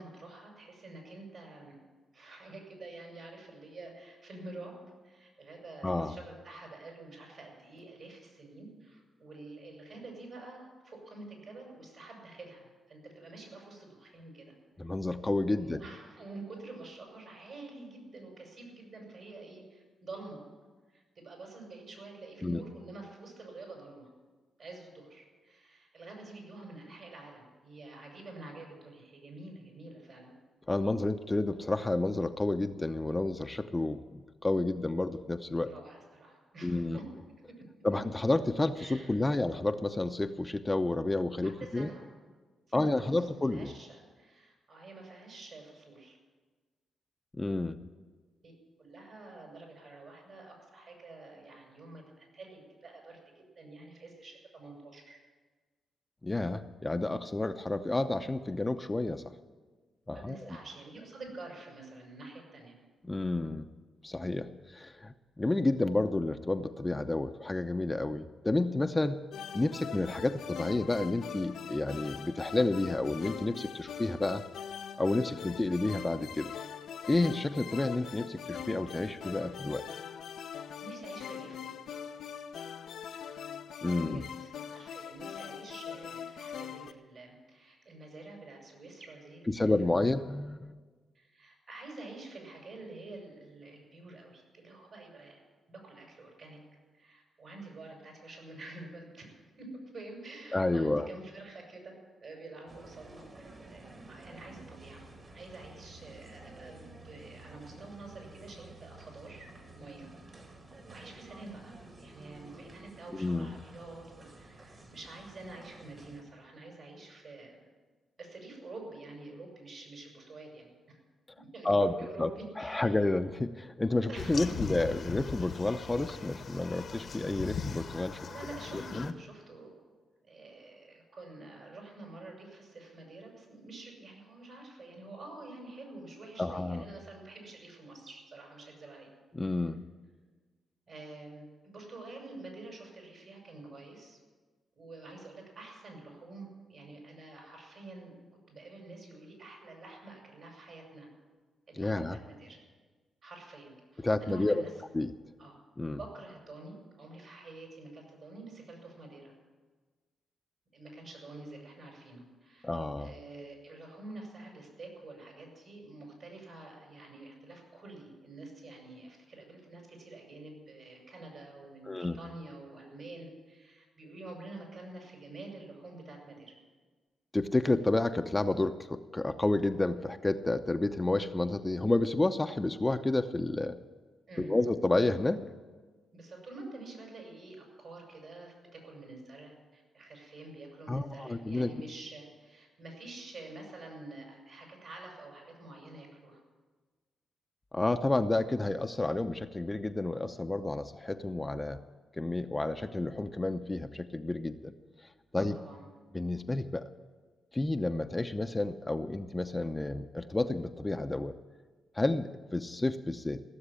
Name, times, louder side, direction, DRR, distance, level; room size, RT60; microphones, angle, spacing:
voice 1, 0.0-1.7 2.1-4.8 5.0-14.5 14.8-14.9 15.5-20.4 20.9-24.1 24.6-30.3 35.6-37.0 37.5-37.6 37.9-38.0 38.7-39.3 41.4-42.1 42.7-46.2 48.4-48.5 48.8-53.2 53.6-55.2 60.1-62.7 80.8-81.8 84.0-90.0 91.1-95.4 95.7-96.6 96.9-99.7 99.9-110.1 110.4-110.5 110.9-117.6 118.2-121.0 121.3-123.0 124.1-124.5 128.2-129.8 130.3-139.1 139.4-139.7 140.9-144.2 144.8-148.1 148.5-151.1 151.7-152.6 153.2-154.7 155.4-155.6 156.0-159.3 160.7-162.7 163.0-176.6 184.3-184.5 186.1-196.4 205.4-205.8, right 2 dB, 60° right, 1 dB, 6.4 m, -48 dB
voice 2, 5.8-6.1 14.8-15.8 22.4-22.6 30.7-34.0 34.4-35.7 36.6-37.0 37.8-41.9 42.7-43.7 47.3-47.8 56.2-59.2 60.1-60.6 63.0-63.7 64.0-69.2 69.5-74.4 75.0-76.5 77.1-79.8 83.8-84.3 89.5-90.8 100.5-101.1 113.1-113.5 121.6-121.9 122.2-122.3 122.6-128.2 128.9-129.1 136.4-136.8 139.3-139.8 151.8-152.2 154.0-154.6 154.9-155.1 155.8-156.0 162.6-163.1 171.9-172.2 177.3-183.8 184.4-185.4 190.9-191.7 197.7-201.8 202.2-204.7 205.3-205.6 206.1-206.8 207.5-211.3 211.9-213.4, left 2 dB, 20° left, 7 dB, 0.7 m, -30 dB
sound 1, 69.3-86.9, left 8 dB, 75° left, 0.6 m, -42 dB
sound 2, 102.7-116.2, right 2 dB, 40° right, 2.5 m, -52 dB
sound 3, 124.2-129.1, left 5 dB, 60° left, 1.1 m, -39 dB
16.0 x 7.3 x 10.0 m, 1.4 s
supercardioid pair, 60°, 0 cm